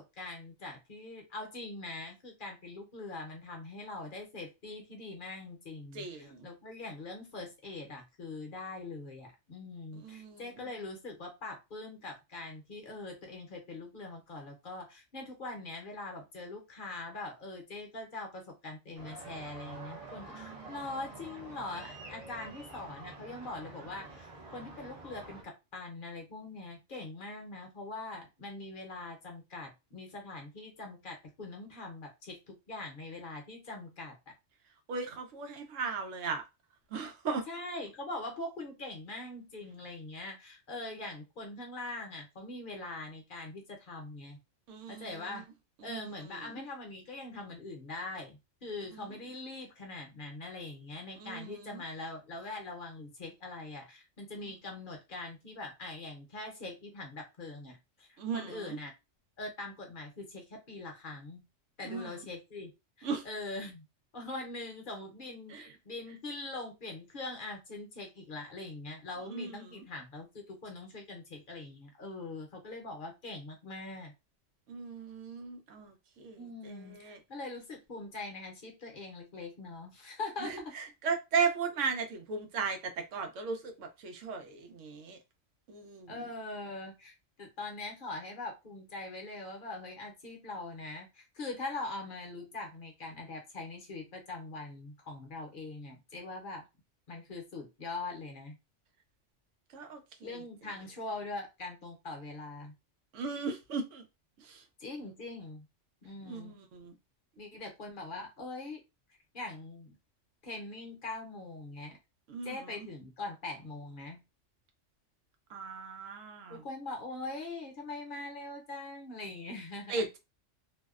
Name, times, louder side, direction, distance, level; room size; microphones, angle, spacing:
voice 1, 0.0-34.3 37.5-44.4 44.9-45.4 45.8-58.9 59.4-61.4 61.8-62.7 63.0-63.8 64.1-74.1 76.4-80.5 86.1-96.6 97.1-98.6 100.2-102.7 104.8-105.6 106.0-106.6 107.4-108.8 109.3-109.9 110.4-112.0 112.4-114.2 116.5-120.1, left 2 dB, 50° left, 0.7 m, -42 dB
voice 2, 5.9-6.5 9.9-10.7 20.3-20.7 34.9-36.4 36.9-37.4 44.7-45.4 45.9-46.2 46.5-46.6 51.2-51.8 54.4-54.5 58.2-58.8 61.8-62.1 63.0-63.2 65.5-65.7 69.3-69.6 74.7-76.4 77.0-77.2 80.4-85.2 85.7-86.1 99.7-100.3 103.1-104.0 104.4-104.6 106.3-106.9 112.3-112.9 115.5-116.6 119.9-120.2, right 5 dB, 85° right, 1.0 m, -37 dB
sound 1, 19.0-25.4, right 3 dB, 35° right, 0.7 m, -47 dB
2.6 x 2.1 x 2.3 m
omnidirectional pair, 1.2 m